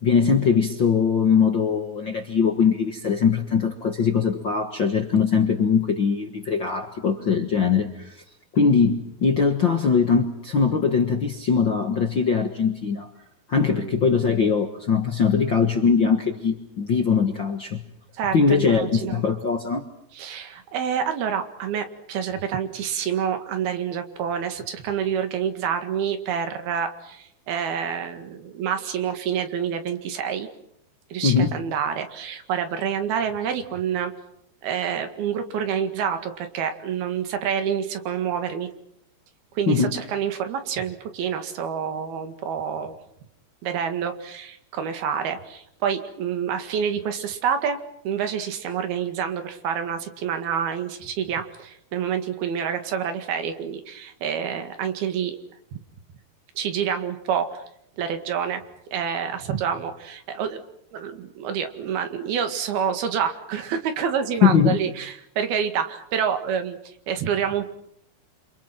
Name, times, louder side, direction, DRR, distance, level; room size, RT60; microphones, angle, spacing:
voice 1, 0.0-8.2 8.5-13.1 13.5-17.8 18.3-19.8 31.2-31.6 39.7-39.9 64.4-64.8, left 6 dB, 50° left, 4 dB, 1.4 m, -21 dB
voice 2, 18.1-19.2 20.1-30.5 31.1-34.1 34.6-38.7 39.6-43.0 43.6-47.8 48.1-55.4 55.7-55.8 56.6-57.6 58.0-58.6 58.9-60.6 60.9-67.7, right 8 dB, 80° right, 7 dB, 3.9 m, -27 dB
28.5 x 27.0 x 6.1 m, 0.74 s
omnidirectional pair, 4.4 m